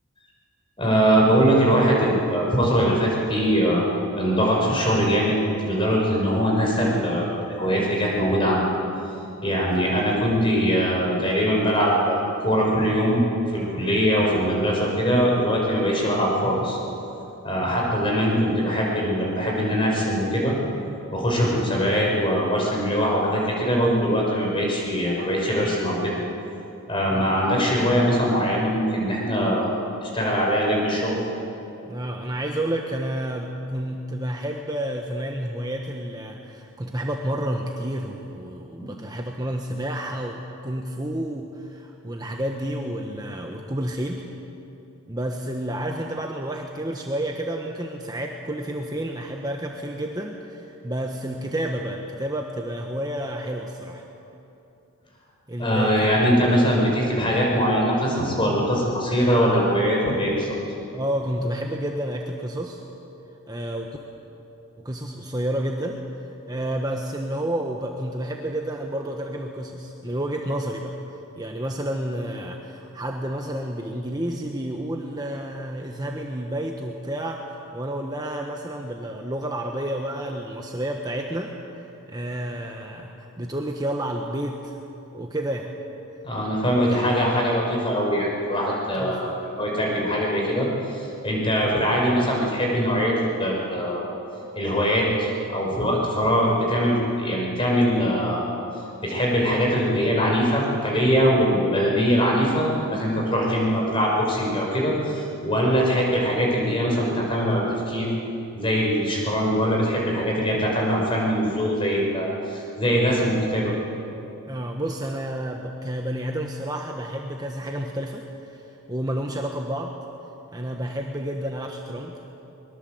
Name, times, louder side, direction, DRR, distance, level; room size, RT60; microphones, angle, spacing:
voice 1, 0.8-3.9 4.1-8.6 9.4-13.2 13.5-16.8 17.4-20.5 21.1-26.2 26.9-29.7 30.0-31.2 38.8-38.9 55.6-60.5 86.2-89.3 89.6-94.0 94.6-98.4 99.0-108.1 108.5-113.7, equal, 25° left, -2 dB, 5.9 m, -22 dB
voice 2, 31.9-44.2 45.1-54.1 55.5-56.2 60.9-62.8 63.5-63.9 64.8-66.0 66.5-70.9 71.4-77.4 77.7-81.5 81.8-84.8 85.1-85.7 86.6-86.9 88.9-89.3 91.6-91.8 100.2-100.4 103.4-103.7 114.5-119.9 120.5-122.2, right 1 dB, 20° right, 2 dB, 1.2 m, -30 dB
23.0 x 22.0 x 8.0 m, 2.9 s
head